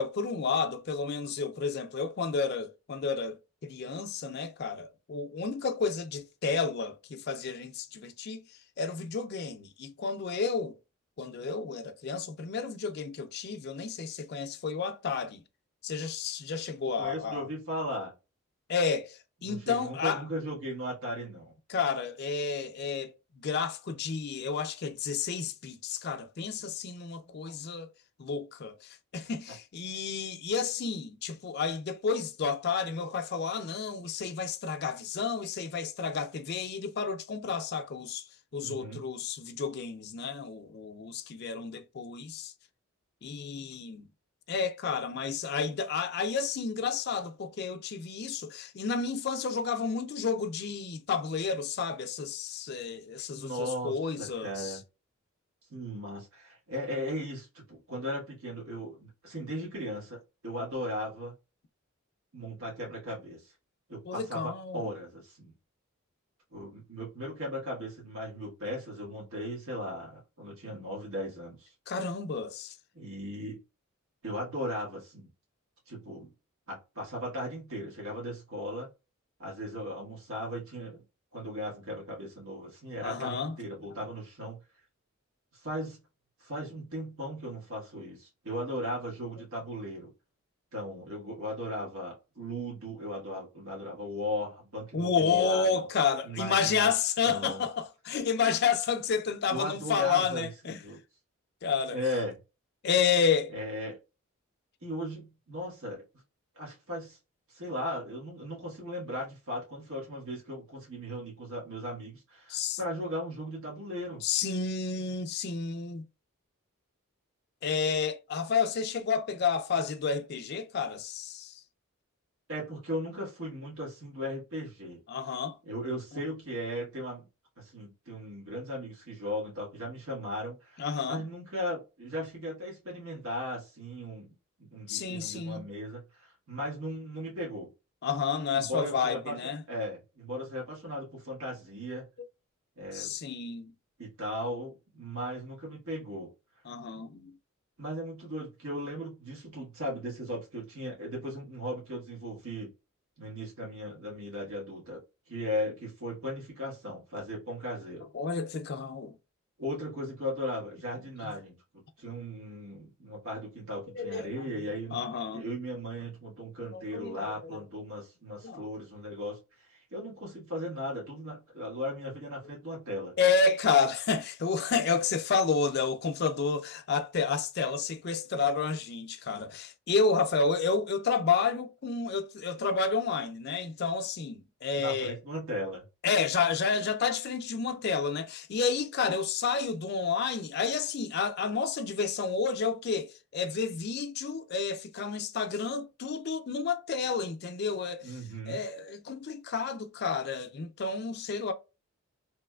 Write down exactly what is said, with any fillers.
por um lado, pelo menos eu, por exemplo, eu quando era, quando era criança, né, cara, a única coisa de tela que fazia a gente se divertir era o videogame. E quando eu, quando eu era criança, o primeiro videogame que eu tive, eu nem sei se você conhece, foi o Atari. Você já, já chegou a... Mas já ouvi falar. É, então... Nunca, a... nunca joguei no Atari, não. Cara, é, é gráfico de, eu acho que é dezesseis bits, cara. Pensa assim numa coisa louca. E, e assim, tipo, aí depois do Atari, meu pai falou, ah, não, isso aí vai estragar a visão, isso aí vai estragar a T V, e ele parou de comprar, saca, os, os uhum. outros videogames, né, os que vieram depois. E... É, cara, mas aí, aí assim, engraçado, porque eu tive isso, e na minha infância eu jogava muito jogo de tabuleiro, sabe? Essas, essas outras Nossa, coisas. Cara. Que massa. É, é, é isso, tipo, quando eu era pequeno, eu, assim, desde criança, eu adorava montar quebra-cabeça. Eu Pô, passava legal. horas, assim. O meu primeiro quebra-cabeça de mais de mil peças, eu montei, sei lá, quando eu tinha nove, dez anos. Carambas! E... eu adorava, assim, tipo, a, passava a tarde inteira, chegava da escola, às vezes eu almoçava e tinha, quando eu ganhava um quebra-cabeça novo, assim, era a tarde Aham. inteira, voltava no chão. Faz, faz um tempão que eu não faço isso. Eu adorava jogo de tabuleiro. Então, eu, eu adorava Ludo, eu adorava, eu adorava War, Banco Uou, Imobiliário, cara, imaginação! Imaginação. Imaginação que você tentava Eu não falar, adorava né? esses jogos. Cara, É, é. é, e hoje, nossa, acho que faz, sei lá, eu não, eu não consigo lembrar de fato quando foi a última vez que eu consegui me reunir com os a- meus amigos para jogar um jogo de tabuleiro. Sim, sim. É, Rafael, você chegou a pegar a fase do R P G, caras? É porque eu nunca fui muito assim do R P G. Aham. Eu, eu sei o que é, tem uma, assim, tem um, grandes amigos que jogam e tal, que já me chamaram, mas Aham. nunca, já cheguei até a experimentar, assim, um, um Sim, destino de uma sim. mesa, mas não, não me pegou. Aham, não é a sua Embora eu seja vibe, apaixonado, né? é, embora eu seja apaixonado por fantasia Sim. e tal, mas nunca me pegou. Aham. Mas é muito doido, porque eu lembro disso tudo, sabe, desses hobbies que eu tinha. É depois um, um hobby que eu desenvolvi no início da minha, da minha idade adulta, que é que foi panificação, fazer pão caseiro. Olha que legal. Outra coisa que eu adorava, jardinagem. Tipo, tinha um- uma parte do quintal que tinha areia, e aí Aham. eu e minha mãe, a gente montou um canteiro lá, plantou umas, umas flores, uns negócios. Eu não consigo fazer nada, tudo na- agora minha vida é na frente de uma tela. É, cara, o- é o que você falou, né? O computador, a te- as telas sequestraram a gente, cara. Eu, Rafael, eu, eu trabalho com, eu, eu trabalho online, né? Então, assim, Na frente é, de uma tela. é, já, já, já tá diferente de uma tela, né? E aí, cara, eu saio do online, aí assim, a, a nossa diversão hoje é o quê? É ver vídeo, é ficar no Instagram, tudo numa tela, entendeu? É, Uhum. é, é complicado, cara. Então, sei lá.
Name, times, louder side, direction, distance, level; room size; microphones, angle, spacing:
voice 1, 0.0-3.4 3.6-8.4 8.8-10.8 11.2-15.4 15.8-17.4 18.7-20.2 21.7-27.9 28.2-38.2 38.5-42.5 43.2-44.1 44.5-54.8 64.1-64.9 71.9-72.8 83.0-83.6 94.9-100.8 101.6-102.0 102.8-103.5 112.5-112.8 114.2-116.0 117.6-121.6 125.1-125.6 130.8-131.2 134.9-135.7 138.0-139.6 142.9-143.7 146.7-147.3 158.1-159.1 161.0-161.3 163.9-164.6 164.9-165.5 166.7-167.6 168.4-168.6 173.2-185.2 186.0-198.2 198.5-201.5, left 5 dB, 50° left, 0.4 m, -30 dB
voice 2, 17.0-18.1 19.4-21.6 38.6-39.0 53.3-54.8 55.7-61.3 62.3-63.5 63.9-65.5 66.5-71.7 72.9-73.6 74.2-75.3 75.9-76.3 76.7-78.9 79.4-81.0 81.3-84.6 85.5-86.0 86.4-90.1 90.7-95.8 96.2-96.9 97.2-97.6 99.5-100.5 100.8-101.0 101.9-102.4 103.5-104.0 104.8-106.0 106.6-107.2 107.5-114.2 122.5-125.0 125.6-127.3 127.6-134.3 134.6-137.7 138.5-139.4 139.7-142.1 142.8-143.1 144.0-146.3 147.8-152.7 153.2-155.0 155.3-158.1 159.6-165.0 165.3-173.1 184.8-185.8 198.0-198.6, equal, 85° right, 1.4 m, -37 dB
3.1 x 3.0 x 2.2 m
head